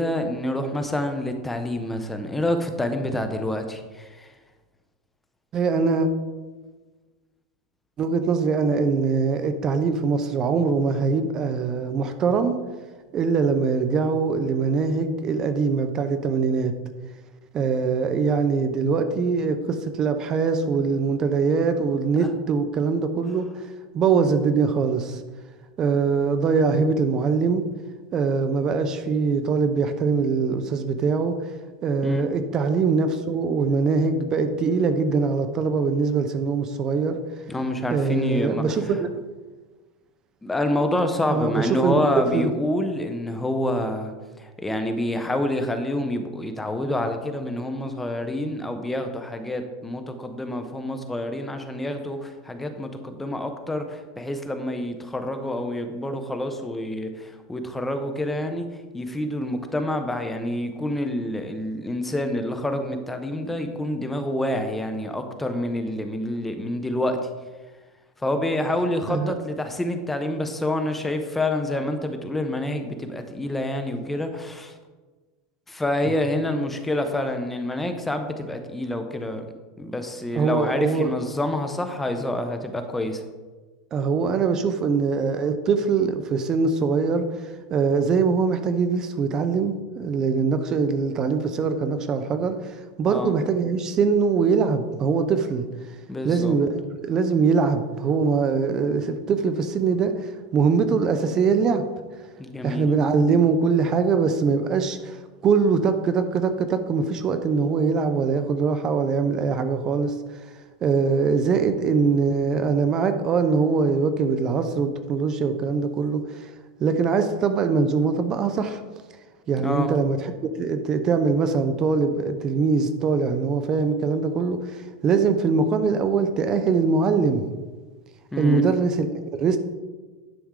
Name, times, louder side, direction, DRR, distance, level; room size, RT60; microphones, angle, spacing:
voice 1, 0.0-4.3 22.2-22.3 32.0-32.2 37.5-38.6 40.4-44.1 44.4-58.7 58.9-67.2 68.2-74.7 75.7-79.5 79.8-83.2 93.1-93.3 96.1-96.5 102.4-102.9 119.6-119.9 128.3-128.6, left 1 dB, 10° left, 6 dB, 0.7 m, -27 dB
voice 2, 5.5-6.1 8.0-12.5 13.1-16.7 17.5-23.4 23.9-25.2 25.8-27.6 28.1-31.3 31.8-37.2 37.9-39.2 41.3-42.0 42.3-42.5 69.1-69.3 80.3-81.1 83.9-95.7 96.2-101.8 102.6-110.2 110.8-116.5 116.8-118.8 119.5-120.3 120.6-127.4 128.4-129.6, right 5 dB, 30° right, 9 dB, 0.6 m, -22 dB
10.5 x 6.1 x 3.7 m, 1.3 s
supercardioid pair, 140°, 2 cm